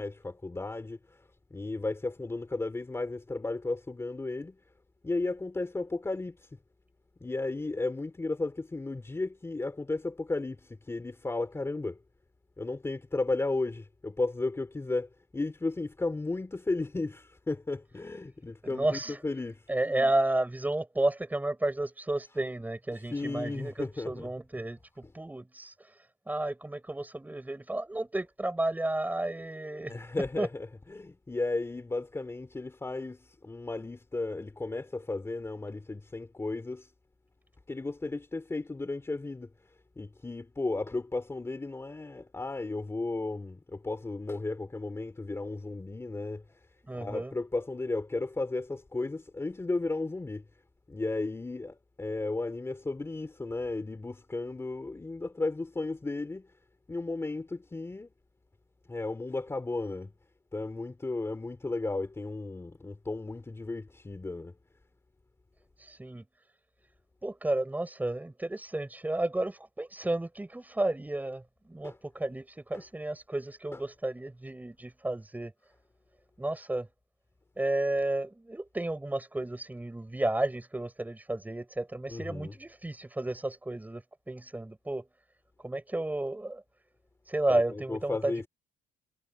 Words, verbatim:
de faculdade, e vai se afundando cada vez mais nesse trabalho que estava sugando ele, e aí acontece o apocalipse. E aí é muito engraçado que assim, no dia que acontece o apocalipse, que ele fala, caramba, eu não tenho que trabalhar hoje, eu posso fazer o que eu quiser. E ele, tipo assim, fica muito feliz. Ele fica Nossa, muito feliz. É, é a visão oposta que a maior parte das pessoas tem, né? Que a gente Sim. imagina que as pessoas vão ter. Tipo, putz, ai, como é que eu vou sobreviver? Ele fala, não tenho que trabalhar. E... e aí, basicamente, ele faz uma lista, ele começa a fazer, né, uma lista de cem coisas que ele gostaria de ter feito durante a vida. E que, pô, a preocupação dele não é, ah, eu vou, eu posso morrer a qualquer momento, virar um zumbi, né? Uhum. A preocupação dele é, eu quero fazer essas coisas antes de eu virar um zumbi. E aí, é, o anime é sobre isso, né? Ele buscando, indo atrás dos sonhos dele em um momento que é, o mundo acabou, né? Então é muito, é muito legal e tem um, um tom muito divertido, né? Sim. Pô, cara, nossa, interessante. Agora eu fico pensando o que que eu faria no apocalipse, quais seriam as coisas que eu gostaria de, de fazer. Nossa, é, eu tenho algumas coisas assim, viagens que eu gostaria de fazer, etcétera. Mas seria Uhum. muito difícil fazer essas coisas. Eu fico pensando, pô, como é que eu. Sei lá, Cara, eu como tenho que eu muita vou vontade fazer de. isso?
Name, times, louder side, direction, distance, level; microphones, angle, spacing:
voice 1, 0.0-4.6 5.0-6.6 7.2-12.0 12.6-19.6 23.1-24.3 29.9-36.9 37.7-39.5 40.0-46.6 46.9-50.4 50.9-56.5 56.9-58.1 58.9-60.1 60.5-64.5 71.8-72.0 72.7-72.8 73.7-73.8 82.1-82.5 87.5-88.5, left 2 dB, 15° left, 3.0 m, -34 dB
voice 2, 18.6-19.2 19.7-25.7 26.3-29.9 30.4-30.5 46.8-47.3 65.8-66.2 67.2-75.5 76.4-76.9 77.6-85.1 85.6-86.6 87.3-88.5, right 2 dB, 10° right, 5.7 m, -32 dB
cardioid pair, 110°, 17 cm